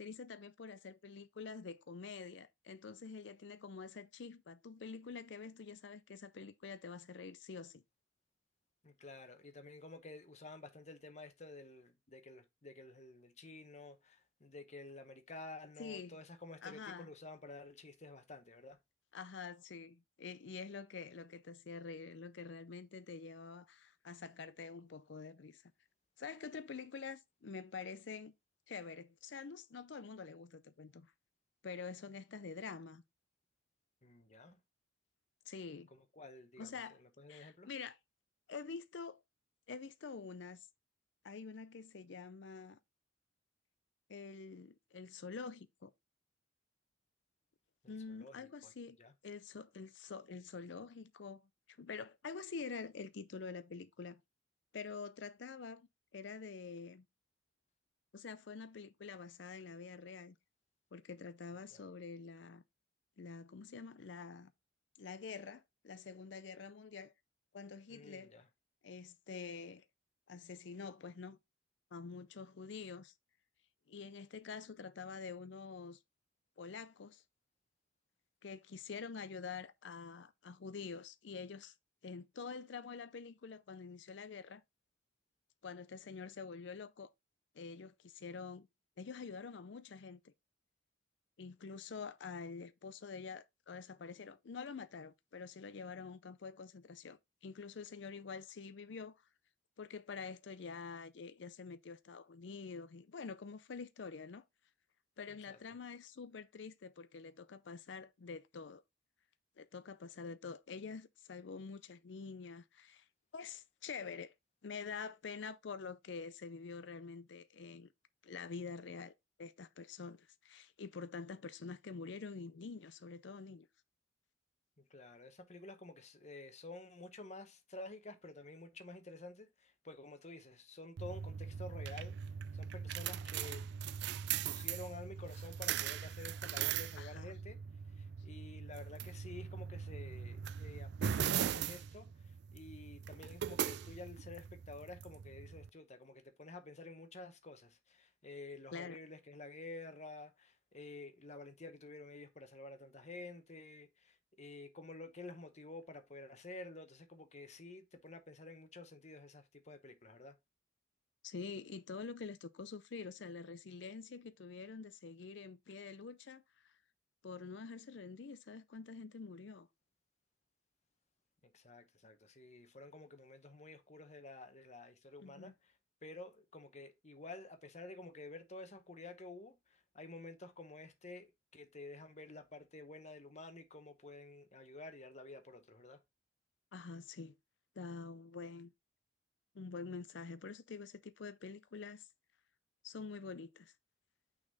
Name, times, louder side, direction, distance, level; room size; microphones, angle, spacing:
voice 1, 0.0-7.8 15.8-16.2 16.6-17.1 19.1-25.7 26.2-28.3 28.7-31.1 31.6-33.0 35.5-35.9 36.6-37.0 37.3-38.0 38.5-39.2 39.7-40.7 41.2-42.8 44.1-45.9 47.9-49.0 49.2-51.4 51.8-54.2 54.7-57.1 58.1-60.4 60.9-62.6 63.2-64.5 65.0-67.1 67.5-68.3 68.8-69.8 70.3-71.4 71.9-73.1 73.9-76.0 76.6-77.2 78.4-81.7 82.0-84.6 85.6-87.1 87.5-88.7 89.0-90.3 91.4-99.2 99.8-104.4 105.2-108.8 109.6-113.1 113.3-114.3 114.6-117.9 118.2-119.1 119.4-123.7 137.0-137.3 148.7-149.0 161.2-166.7 167.2-169.7 175.2-175.5 186.7-187.4 187.8-188.7 189.5-192.1 192.8-193.7, left 5 dB, 65° left, 0.5 m, -47 dB
voice 2, 8.8-18.8 34.0-34.6 35.9-36.7 37.0-37.7 47.8-48.7 49.0-49.1 61.7-61.9 67.9-68.5 105.3-105.6 124.8-133.7 134.4-137.6 138.0-160.3 171.5-175.7 176.0-186.0, left 2 dB, 35° left, 0.9 m, -51 dB
sound 1, 131.0-145.7, right 8 dB, 60° right, 0.3 m, -40 dB
6.2 x 4.0 x 4.0 m
head